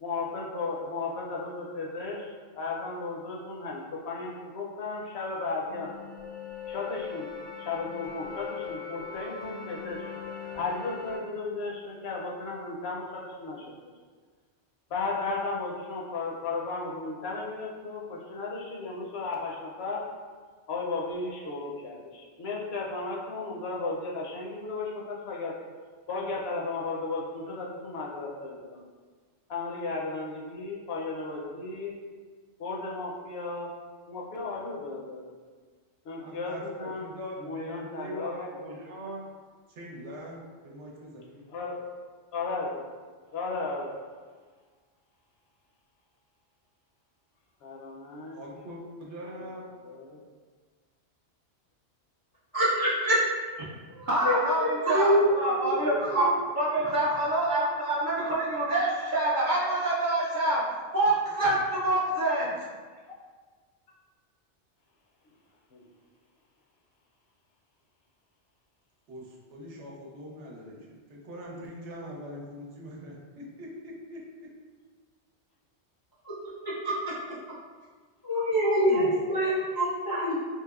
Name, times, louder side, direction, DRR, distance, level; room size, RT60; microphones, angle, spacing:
voice 1, 0.0-5.9 6.7-7.3 7.6-10.1 10.6-13.7 14.9-20.0 20.7-25.6 26.1-28.8 29.5-31.9 32.6-33.7 34.1-35.3 36.0-37.1 37.4-38.5 41.5-41.8 42.3-42.8 43.3-43.9 47.6-48.4 49.8-50.2 55.7-56.0 65.7-65.8, left 3 dB, 70° left, -2 dB, 0.8 m, -35 dB
sound 1, 5.6-11.2, left 6 dB, 90° left, 1.1 m, -40 dB
voice 2, 36.2-39.3 39.7-41.4 48.3-49.6 69.1-74.2 78.9-79.1, equal, 75° right, -2 dB, 0.9 m, -42 dB
voice 3, 52.5-53.2 53.9-56.3 76.6-76.9 78.2-80.3, equal, 35° left, -9 dB, 0.3 m, -25 dB
voice 4, 54.1-56.3 56.6-60.6 60.9-62.5, right 1 dB, 55° right, -6 dB, 0.6 m, -26 dB
3.3 x 2.8 x 2.3 m, 1.5 s
omnidirectional pair, 1.2 m